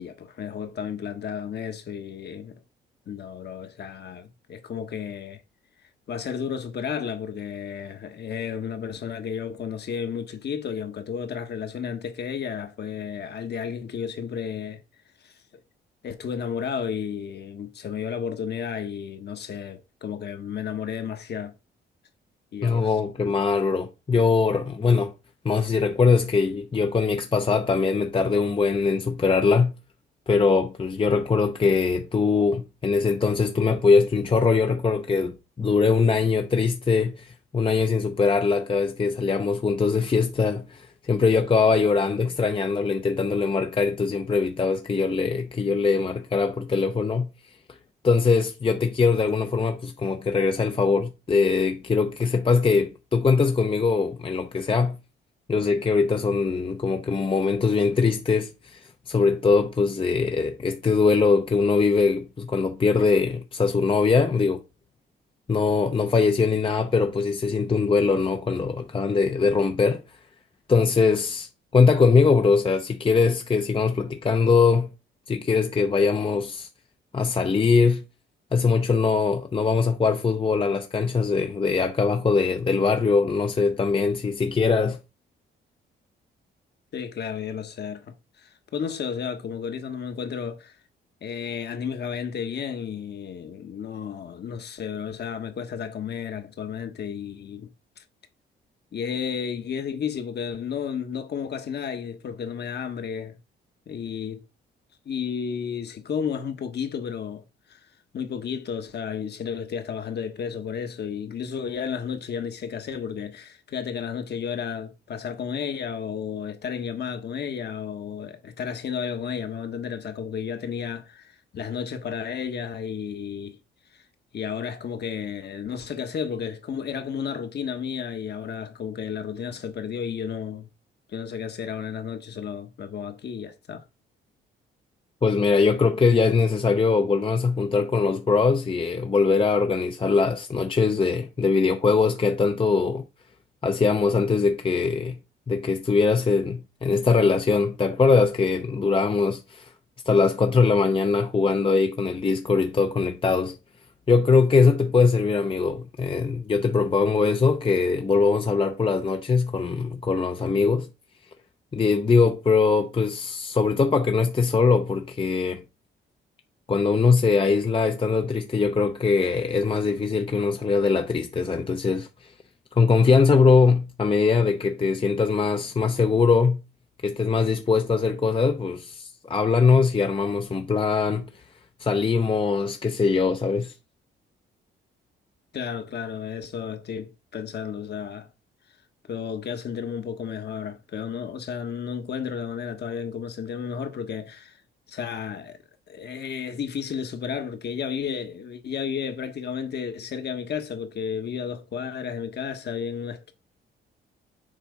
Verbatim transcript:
Y ya, pues me dejó también plantado en eso y no, bro, o sea, es como que va a ser duro superarla porque es una persona que yo conocí muy chiquito y aunque tuve otras relaciones antes que ella, fue al de alguien que yo siempre estuve enamorado y se me dio la oportunidad y no sé, como que me enamoré demasiado. Y ya, pues, No, qué mal, bro. Yo, bueno, no sé si recuerdas que yo con mi ex pasada también me tardé un buen en superarla, pero pues yo recuerdo que tú, en ese entonces, tú me apoyaste un chorro. Yo recuerdo que duré un año triste, un año sin superarla. Cada vez que salíamos juntos de fiesta, siempre yo acababa llorando, extrañándola, intentándole marcar y tú siempre evitabas que yo le, que yo le marcara por teléfono. Entonces, yo te quiero de alguna forma, pues como que regresar el favor. Eh, quiero que sepas que tú cuentas conmigo en lo que sea. Yo sé que ahorita son como que momentos bien tristes, sobre todo pues de este duelo que uno vive pues cuando pierde pues, a su novia. Digo, no, no falleció ni nada, pero pues sí se siente un duelo, ¿no? Cuando acaban de, de romper. Entonces, cuenta conmigo, bro. O sea, si quieres que sigamos platicando, si quieres que vayamos a salir. Hace mucho no, no vamos a jugar fútbol a las canchas de, de acá abajo de- del barrio. No sé también si, si quieras. sí, claro, yo lo sé, ¿no? Pues no sé, o sea, como que ahorita no me encuentro eh, anímicamente bien y no, no sé, o sea, me cuesta hasta comer actualmente y, y, es, y es difícil porque no, no como casi nada y es porque no me da hambre y, y si como es un poquito, pero muy poquito, o sea, y siento que estoy hasta bajando de peso por eso, y incluso ya en las noches ya ni sé qué hacer, porque fíjate que en las noches yo era pasar con ella, o estar en llamada con ella, o estar haciendo algo con ella, me voy a entender, o sea, como que yo ya tenía las noches para ella, y, y ahora es como que no sé qué hacer, porque es como, era como una rutina mía, y ahora es como que la rutina se perdió, y yo no, yo no sé qué hacer ahora en las noches, solo me pongo aquí y ya está. Pues mira, yo creo que ya es necesario volvernos a juntar con los bros y eh, volver a organizar las noches de, de videojuegos que tanto hacíamos antes de que, de que estuvieras en, en esta relación. ¿Te acuerdas que durábamos hasta las cuatro de la mañana jugando ahí con el Discord y todo conectados? Yo creo que eso te puede servir, amigo. Eh, yo te propongo eso, que volvamos a hablar por las noches con, con los amigos. Di- Digo, pero pues sobre todo para que no estés solo, porque cuando uno se aísla estando triste, yo creo que es más difícil que uno salga de la tristeza. Entonces, con confianza, bro, a medida de que te sientas más, más seguro, que estés más dispuesto a hacer cosas, pues háblanos y armamos un plan, salimos, qué sé yo, ¿sabes? Claro, claro, eso estoy pensando, o sea. Pero quiero sentirme un poco mejor, pero no, o sea, no encuentro la manera todavía en cómo sentirme mejor porque, o sea, es difícil de superar porque ella vive, ella vive prácticamente cerca de mi casa porque vive a dos cuadras de mi casa, vive en una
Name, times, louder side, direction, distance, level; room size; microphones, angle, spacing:
voice 1, 0.0-2.5 3.1-5.4 6.1-14.8 15.2-15.6 16.0-21.5 22.5-22.9 86.9-90.8 91.2-97.7 98.0-98.1 98.9-103.4 103.9-104.4 105.0-107.4 107.7-107.8 108.1-123.6 123.9-124.0 124.3-130.7 131.1-133.8 185.5-188.3 189.1-194.6 194.9-195.6 195.9-203.3, left 7 dB, 55° left, 1.4 m, -32 dB
voice 2, 22.6-25.1 25.4-29.7 30.3-47.3 48.0-55.0 55.5-64.6 65.5-70.0 70.7-74.9 75.3-76.7 77.1-78.0 78.5-85.0 135.2-143.0 143.6-145.2 145.5-149.7 150.1-153.6 154.1-160.9 161.7-165.6 166.7-172.3 172.7-176.6 177.0-181.3 181.8-183.7, left 4 dB, 25° left, 0.7 m, -22 dB
7.3 x 3.5 x 5.3 m
cardioid pair, 90°, 20 cm